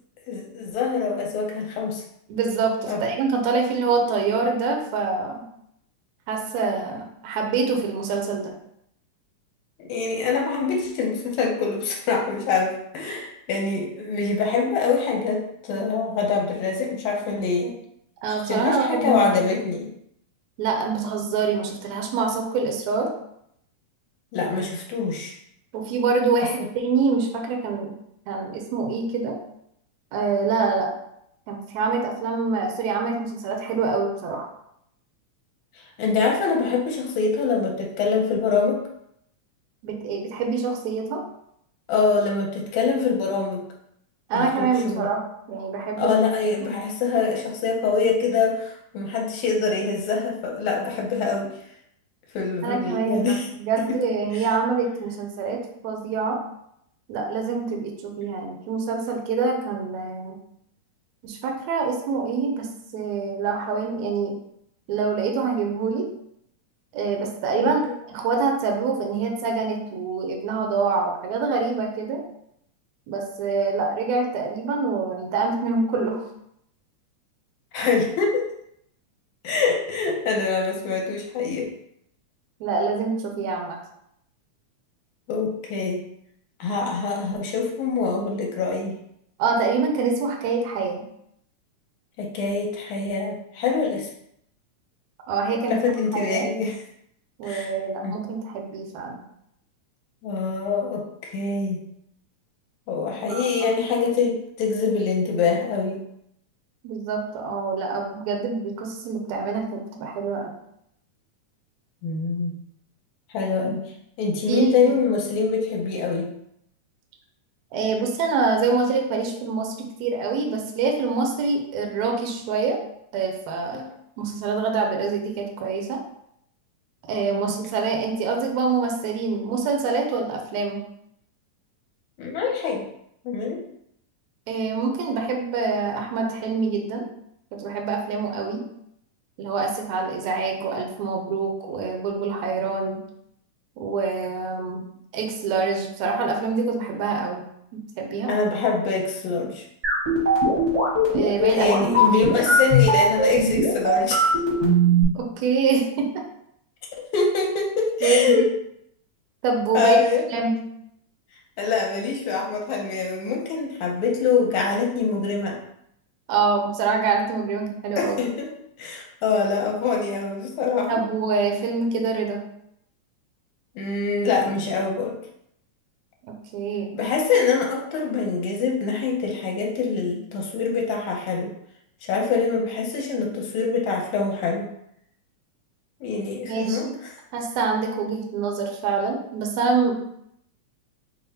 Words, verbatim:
الظاهرة بس هو كان خمسة. بالظبط، فتقريبا كان طالع فيه اللي هو الطيار ده، ف حاسه حبيته في المسلسل ده. يعني انا ما حبيتش المسلسل كله بصراحة، مش عارفة. يعني مش بحب قوي حاجات غادة عبد الرازق، مش عارفة ليه. انا شفتلهاش بصراحه حاجة وعجبتني. لا بتهزري، ما شفتلهاش مع سبق الاصرار. لا ما شفتوش. وفي برضه واحد اصلا تاني مش فاكره كان كان اسمه ايه كده. آه لا لا لا، كان في عملت افلام سوري، عملت مسلسلات حلوه قوي بصراحه. انت عارفة انا بحب شخصيتها لما بتتكلم في البرامج. بت... إيه، بتحبي شخصيتها؟ اه لما بتتكلم في البرامج، انا التوك كمان شو. بصراحه يعني بحب اه لا شخصيتها. بحسها شخصية قوية كده، ومحدش يقدر يهزها، ف... لا بحبها قوي في ال... في انا ال... كمان يعني. بس بجد هي عملت مسلسلات فظيعه. لا لازم تبقي تشوفيها، يعني في مسلسل كده كان مش فاكرة اسمه ايه، بس لو حاول يعني لو لقيته هجيبهولي. آه، بس تقريبا اخواتها اتسببوا في ان هي اتسجنت وابنها ضاع وحاجات غريبة كده. بس آه، لا رجعت تقريبا وانتقمت منهم كلهم. انا ما سمعتوش حقيقة. لا لازم تشوفيها عامة. اوكي، ه... ه... هشوفهم واقول لك رأيي. اه تقريبا كان اسمه حكاية حياة. حكاية حياة، حلو الاسم، اه هي كان لفت اسمها حياة. انتباهي. ولا ممكن تحبيه فعلا. اه اوكي. هو حقيقي يعني حاجة ت- تجذب الانتباه قوي. بالظبط اه، لا بجد القصص اللي بتعملها كانت بتبقى حلوة أوي. مم. حلو قوي. انتي مين تاني من في الممثلين بتحبيه قوي؟ آه، بصي انا زي ما قلت لك ماليش في المصري كتير قوي، بس ليا في المصري الراقي شويه. آه، فمسلسلات غادة عبد الرازق دي كانت كويسه. آه، مسلسلات انتي قصدك بقى ممثلين مسلسلات ولا افلام؟ ما حاجة. تمام. آه، ممكن بحب آه، احمد حلمي جدا. كنت بحب افلامه قوي، اللي هو اسف على الازعاج والف مبروك وبلبل حيران واكس لارج. بصراحه الافلام دي كنت بحبها قوي. بتحبيها؟ انا بحب اكس لارج. آه، باقي يعني الافلام. بيمثلني لان انا اكس اكس لارج. اوكي. طب وباقي ايوه. الافلام؟ لا ماليش في احمد حلمي أوي. ممكن حبيت له جعلتني مجرمة. اه بصراحة جعلت مجرمة كان حلو قوي. اه لا فاني اوي بصراحة. طب وفيلم كده رضا؟ مم، لا مش قوي برضه. اوكي. بحس ان انا اكتر بنجذب ناحية الحاجات اللي التصوير بتاعها حلو. مش عارفة ليه ما بحسش ان التصوير بتاع افلامه حلو. يعني فاهمة. ماشي، حاسة عندك وجهة نظر فعلا، بس انا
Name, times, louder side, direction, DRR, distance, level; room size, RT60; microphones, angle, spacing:
voice 1, 0.3-2.0 2.9-3.0 9.8-17.8 18.5-19.9 24.3-25.4 36.0-38.8 41.9-43.6 44.3-45.1 46.0-51.5 52.3-53.5 53.9-54.0 54.3-54.4 67.5-68.0 77.7-78.5 79.4-81.7 85.3-86.0 86.6-88.9 92.2-94.1 95.7-96.8 97.4-97.7 98.0-98.2 100.2-101.8 102.9-106.0 112.0-112.6 113.3-113.9 114.2-116.3 123.7-123.8 127.3-127.5 132.2-132.9 133.3-133.6 148.3-149.6 151.5-154.3 157.1-158.4 159.7-160.2 161.6-165.6 168.0-168.5 168.8-171.0 173.8-175.2 176.9-181.5 182.0-184.7 186.0-186.9, left 5 dB, 75° left, 0 dB, 2.0 m, -24 dB
voice 2, 2.3-5.4 6.3-8.5 18.2-19.5 20.6-23.1 25.7-27.9 28.3-29.4 30.1-30.9 31.5-34.5 39.8-41.2 44.3-45.2 45.5-46.1 52.6-55.6 55.8-56.4 57.1-60.4 61.2-64.3 64.9-66.1 66.9-67.8 68.1-72.2 73.1-76.2 82.6-83.8 89.4-91.0 95.3-96.5 97.4-99.2 103.2-103.5 106.8-110.5 113.6-113.7 114.5-115.2 117.7-119.8 120.0-122.8 123.1-123.8 124.2-126.0 127.1-130.8 134.5-137.1 137.5-138.6 139.4-143.0 143.8-144.8 145.1-147.4 147.7-148.3 151.1-152.1 155.2-156.2 158.0-158.4 159.4-160.5 166.3-168.2 170.9-172.4 176.3-176.9 186.4-187.0 187.3-190.0, right 4 dB, 75° right, 2 dB, 1.7 m, -25 dB
Retro Sci Fi Computer, 149.8-155.0, equal, 30° right, 0.6 m, -19 dB
5.5 x 2.1 x 4.1 m, 0.73 s
omnidirectional pair, 3.6 m